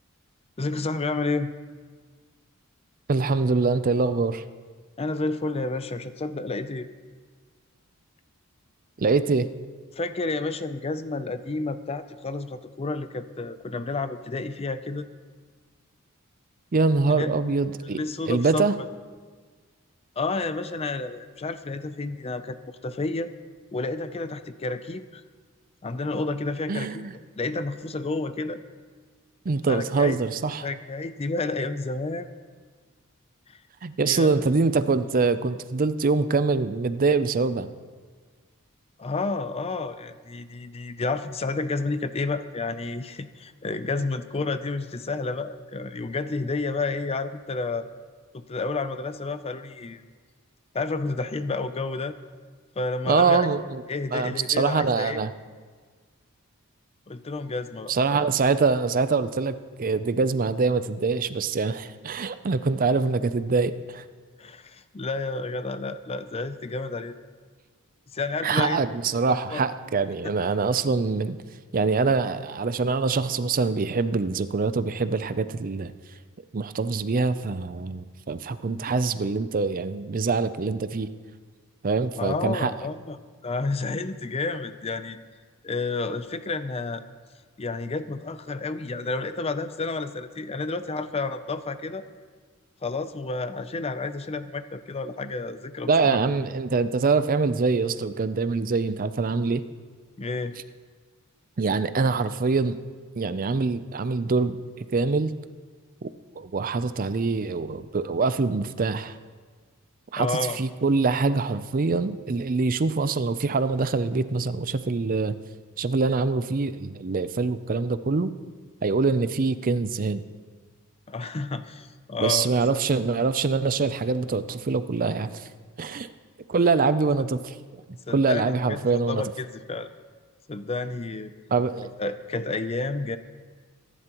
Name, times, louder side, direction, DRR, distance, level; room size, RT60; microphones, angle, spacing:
voice 1, 0.6-1.5 5.0-6.9 9.9-15.1 17.1-17.3 18.0-18.7 20.2-23.3 23.7-25.2 25.8-28.6 29.7-30.2 30.6-32.3 33.5-33.6 34.0-34.4 39.0-47.9 48.3-50.1 50.7-52.2 52.8-53.5 53.9-55.2 57.1-58.3 64.4-67.2 68.1-68.8 69.3-69.6 70.2-70.3 82.2-83.2 83.4-85.2 85.6-87.0 87.6-92.0 92.8-96.2 100.2-100.6 110.2-110.6 121.1-122.8 128.1-129.9 130.5-131.3 132.0-133.2, left 3 dB, 30° left, 12 dB, 0.5 m, -30 dB
voice 2, 3.1-4.4 9.0-9.5 16.7-18.0 18.3-18.8 26.7-27.1 29.4-30.7 33.8-37.7 53.1-53.8 54.1-55.3 57.9-64.0 68.4-71.4 71.7-75.9 76.5-81.1 81.8-82.7 95.9-99.6 101.6-102.8 103.2-105.3 106.0-106.1 106.4-109.1 110.1-115.3 115.8-118.3 118.8-120.2 122.2-125.5 125.8-126.1 126.5-127.6 128.1-129.2 131.5-131.9, right 4 dB, 40° right, 13 dB, 0.5 m, -24 dB
23.5 x 11.0 x 3.0 m, 1.5 s
head